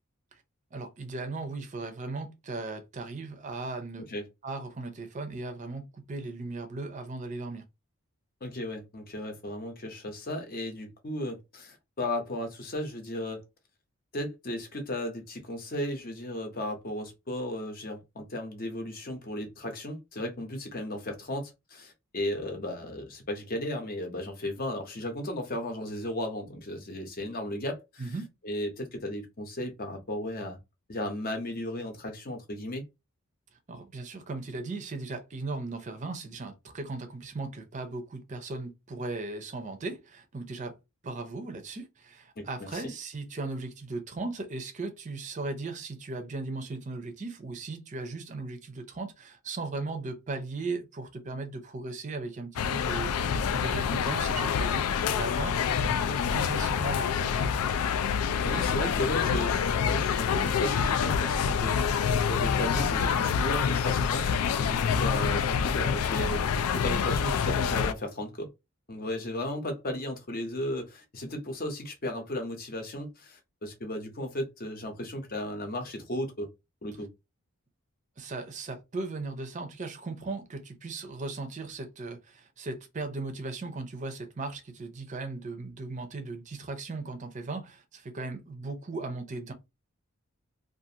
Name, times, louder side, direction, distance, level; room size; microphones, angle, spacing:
voice 1, 0.7-4.1 4.4-7.6 28.0-28.3 33.7-40.8 41.0-53.1 53.5-57.4 78.2-89.5, right 3 dB, 35° right, 0.5 m, -37 dB
voice 2, 8.4-13.4 14.1-28.1 28.4-30.6 30.9-32.9 42.4-42.9 58.4-61.8 62.2-68.5 68.9-76.5 76.8-77.1, left 1 dB, 40° left, 0.7 m, -35 dB
sound 1, 52.6-67.9, left 7 dB, 80° left, 0.3 m, -27 dB
2.5 x 2.5 x 2.7 m
head